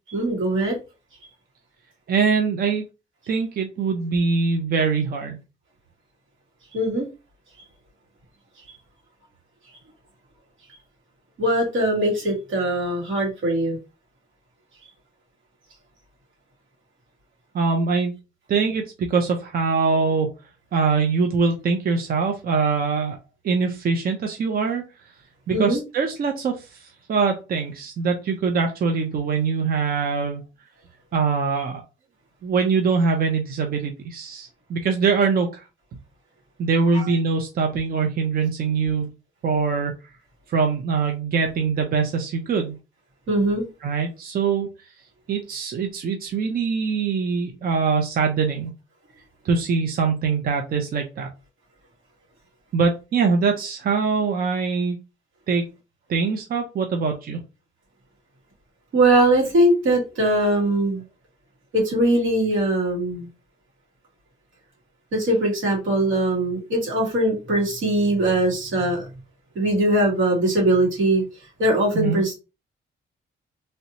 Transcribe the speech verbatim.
Hmm, go ahead. And I think it would be very hard. Mm-hmm. What uh, makes it uh, hard for you? Um, I think it's because of how uh, you will think yourself uh, inefficient as you are, because Mm-hmm. there's lots of uh, things that you could actually do when you have uh, when you don't have any disabilities, because there are no cap. There will be no stopping or hindering you for from uh, getting the best as you could, Mm-hmm. right? So it's it's it's really uh saddening to see something that is like that. But yeah, that's how I take things up. What about you? Well, I think that um, it's really, um, let's say, for example, um, it's often perceived as uh, if you do have a disability, they're often Mm-hmm. perceived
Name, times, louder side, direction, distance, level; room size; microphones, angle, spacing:
voice 1, 0.1-0.8 6.7-7.1 11.4-13.8 25.5-25.8 36.9-37.1 43.3-43.7 58.9-61.0 61.7-63.3 65.1-69.0 69.6-71.2 71.6-72.3, right 1 dB, 90° right, 1.9 m, -21 dB
voice 2, 2.1-2.8 3.3-5.4 17.5-18.1 18.5-20.3 20.7-23.2 23.4-24.8 25.5-30.4 31.1-31.8 32.4-35.6 36.6-39.1 39.4-39.9 40.5-42.8 43.8-44.7 45.3-48.7 49.4-51.3 52.7-55.0 55.5-55.6 56.1-57.4 71.9-72.2, right 5 dB, 50° right, 0.6 m, -23 dB
3.1 x 2.8 x 2.8 m
cardioid pair, 130°, 19 cm